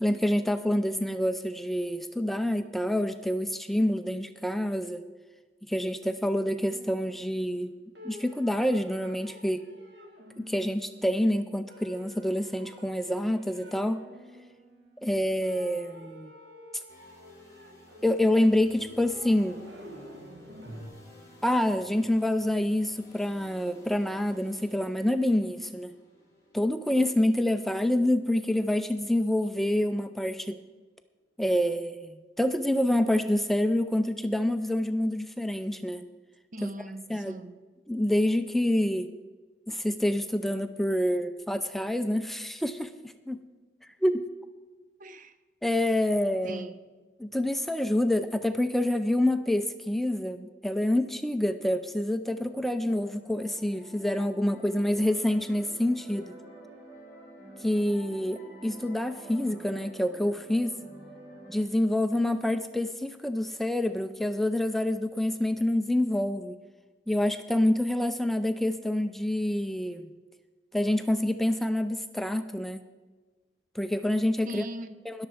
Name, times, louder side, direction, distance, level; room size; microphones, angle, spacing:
voice 1, 0.0-5.1 5.7-7.7 8.0-9.6 10.4-14.0 15.0-16.3 18.0-19.6 21.4-25.9 26.5-30.6 31.4-36.1 36.6-36.7 37.1-37.4 37.9-39.1 39.7-42.9 43.3-43.4 44.0-44.2 45.6-46.7 47.2-56.4 57.6-60.8 61.5-66.6 67.1-70.1 70.7-72.8 73.7-74.7 75.1-75.3, left 1 dB, ahead, 0.4 m, -27 dB
sound 1, 6.6-7.7 7.9-11.3 11.7-15.2 15.4-20.9, equal, 80° right, 1.8 m, -49 dB
sound 2, 16.9-30.7, left 2 dB, 20° left, 3.0 m, -56 dB
voice 2, 36.5-37.6 45.0-45.4 46.4-46.8 74.4-75.0, right 1 dB, 45° right, 0.6 m, -39 dB
sound 3, 52.4-61.6, equal, 15° right, 3.5 m, -49 dB
20.5 x 7.2 x 4.8 m
head